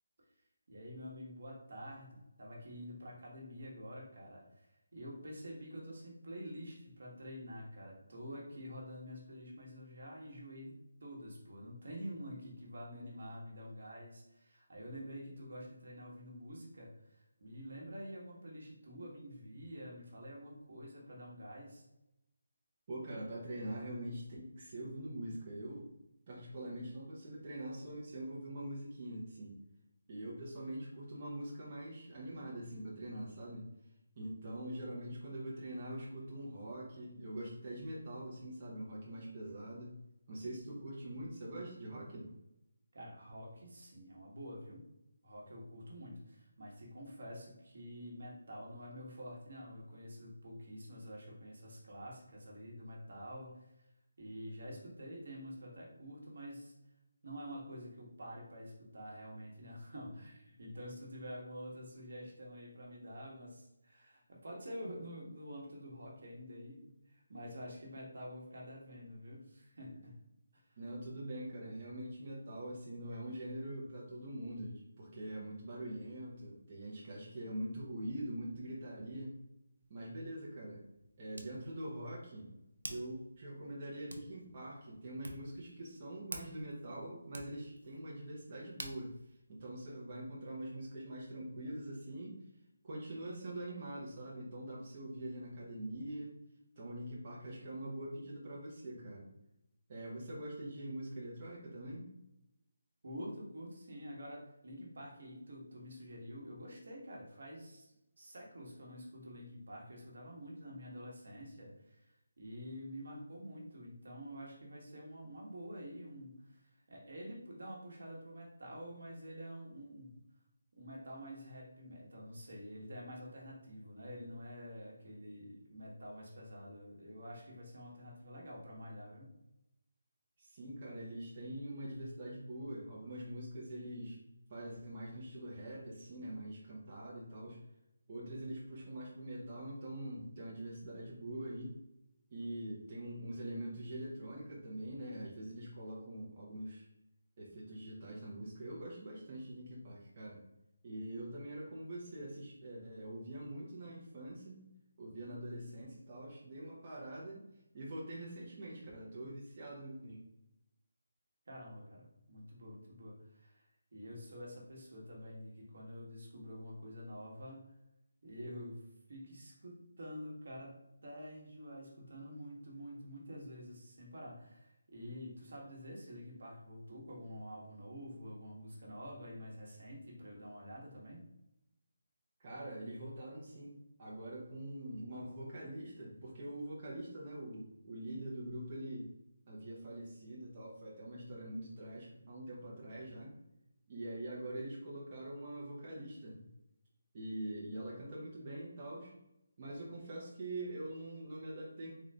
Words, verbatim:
E aí, meu amigo, boa tarde. Tava aqui indo pra academia agora, cara. E eu percebi que eu tô sem playlist pra treinar, cara. Tô aqui rodando minhas playlists, mas eu já enjoei de todas, pô. Não tem uma aqui que vá me animar, me dar um gás. Aí eu lembrei que tu gosta de treinar ouvindo música. Me lembra aí alguma playlist tua, me envia, me fala aí alguma coisa pra dar um gás. Pô, cara, pra treinar realmente tem que ser ouvindo música. Eu, particularmente, não consigo treinar só sem ouvir uma musiquinha, assim. Eu, pessoalmente, curto uma música mais animada, assim, pra treinar, sabe? Então, geralmente, quando eu vou treinar, eu escuto um rock. Eu gosto até de metal, assim, sabe? Um rock mais pesado. Não sei se tu curte muito. Você gosta de rock? Cara, rock sim, é uma boa, viu? Rock eu curto muito, mas te confesso que metal não é meu forte, não. Eu conheço pouquíssimas, eu acho que eu conheço as clássicas ali do metal e já escutei, tem umas que eu até curto, mas não é uma coisa que eu pare para escutar realmente, não. Então, se tu tiver alguma outra sugestão aí para me dar, mas pode ser no, no âmbito do rock ainda aí, mas eu acho que metal eu vou ficar devendo, viu? Não, tudo bem, cara. Realmente metal, assim, não é um gênero para todo mundo, de- porque é muito barulhento. Tem gente que acha que é muito ruído, muito gritaria. Mas beleza, cara. É, dentro do rock, eu te recomendaria Linkin Park. Tem umas músicas que são mais do metal, mas eles têm uma diversidade boa. Então você vai encontrar umas músicas mais tranquilas, assim, continua sendo animado, sabe? Então dá pra você ouvir ali na academia. Então o Linkin Park acho que é uma boa pedida pra você, cara. É, você gosta de música eletrônica também? Curto, curto sim. Agora, Linkin Park aí, tu, tu me sugeriu, eu gostei, cara. Faz séculos que eu não escuto Linkin Park, eu escutava muito na minha adolescência e me marcou muito. Então, eu acho que vai ser uma, uma boa aí. Um, é, ele dá uma puxada pro metal, mas ele é um, um, um metal mais rap metal, não sei. Ele é mais alternativo, né? Ele não é aquele metal mais pesado. Eu acho que vai ser uma alternativa legal para malhar, viu? Sim, cara, eles têm uma diversidade boa. Algumas músicas eles fazem mais no estilo rap, assim, né? Mais cantado e tal. Outras eles puxam mais pro metal, então tem uma diversidade boa aí. E tem um- uns elementos de eletrônica também, né? Às vezes eles colocam alguns efeitos digitais na música. Eu gosto bastante de Linkin Park, cara. E eu também era como você, assist... é, é, ouvia muito na infância, ouvia na adolescência e tal. Dei uma parada e voltei recentemente, cara. Tô viciado mesmo. Caramba, cara, muito boa, muito boa. E eu sou essa pessoa também, de que quando eu descubro alguma coisa nova, eu fico escutando, cara, até enjoar, escutando muito, muito, muitas vezes, assim, sem parar. E tu sabe dizer se o Linkin Park voltou com algum álbum novo, alguma música nova e mais recente, pra eu dar uma olhada também? Cara, eles voltaram sim, agora com uma vocalista, porque o vocalista, né, o, o líder do grupo, ele havia falecido e tal, foi até uma história muito trágica, há um tempo atrás já, e aí agora eles colocaram uma vocalista, e, e ela canta muito bem e tal, mas eu confesso que eu não, não me adaptei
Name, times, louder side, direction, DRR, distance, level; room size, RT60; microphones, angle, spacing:
voice 1, 0.7-21.8 42.9-44.9 45.2-53.9 54.2-56.7 57.2-70.2 70.5-70.8 103.0-120.1 120.8-129.4 161.5-163.7 163.9-167.7 168.2-168.8 169.1-181.2, equal, 60° right, -3 dB, 1.2 m, -48 dB
voice 2, 22.9-25.9 26.3-29.5 30.1-33.7 34.2-40.0 40.3-42.3 70.8-79.4 79.9-80.8 81.2-82.5 82.9-89.1 89.5-92.4 92.8-96.4 96.8-99.3 99.9-102.1 130.4-134.2 134.5-137.6 138.1-141.7 142.3-146.9 147.4-150.4 150.8-154.6 155.0-157.5 157.7-160.2 182.4-189.1 189.5-193.3 193.9-196.4 197.1-199.1 199.6-201.9, right 1 dB, 30° right, -6 dB, 0.8 m, -44 dB
Hands, 79.8-90.5, right 2 dB, 85° right, 0.6 m, -53 dB
3.8 x 2.4 x 3.3 m, 0.87 s
figure-of-eight pair, 170°, 0 cm